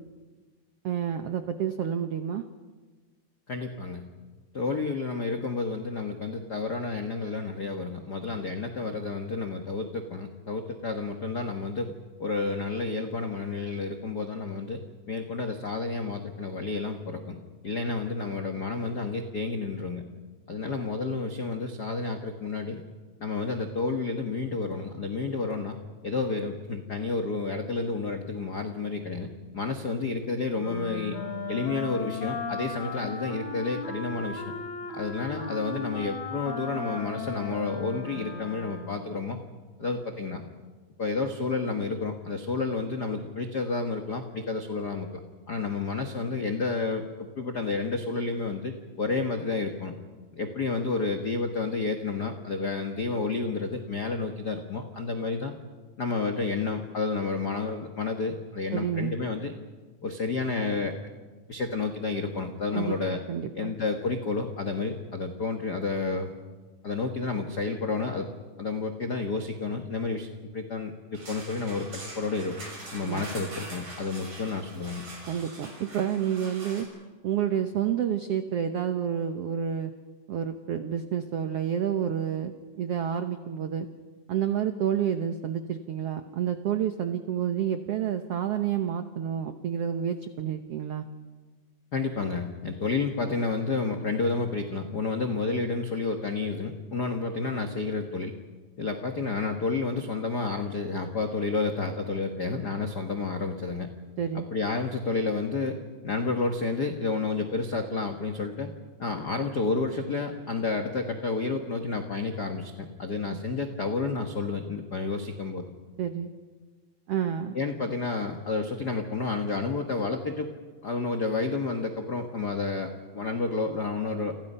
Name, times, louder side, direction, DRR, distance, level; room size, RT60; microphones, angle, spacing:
voice 1, 0.8-2.4 58.7-59.1 62.7-63.7 73.1-73.2 75.3-76.9 77.2-79.9 80.3-83.9 84.3-91.0 104.2-104.4 113.3-113.4 116.0-116.3 117.1-117.5, right 9 dB, 80° right, 7 dB, 1.4 m, -29 dB
voice 2, 3.5-4.0 4.5-11.9 12.2-14.8 15.1-17.4 17.6-20.0 20.5-22.8 23.2-25.8 26.0-29.3 29.5-31.2 31.5-34.4 34.9-39.4 39.8-40.4 41.0-45.2 45.5-47.0 47.4-49.9 50.3-55.5 56.0-59.5 60.0-60.9 61.5-63.2 63.5-66.3 66.8-68.3 68.6-70.9 71.3-72.6 72.9-75.0 91.9-98.3 98.8-103.9 104.3-105.8 106.0-108.7 109.0-115.6 117.5-120.5 120.8-124.3, left 4 dB, 70° left, 5 dB, 0.9 m, -30 dB
Wind instrument woodwind instrument, 30.6-39.1, left 4 dB, 50° left, 3.6 m, -36 dB
sound 1, 71.1-76.8, right 2 dB, 50° right, 7.7 m, -43 dB
29.5 x 25.5 x 5.6 m, 1.4 s
omnidirectional pair, 4.2 m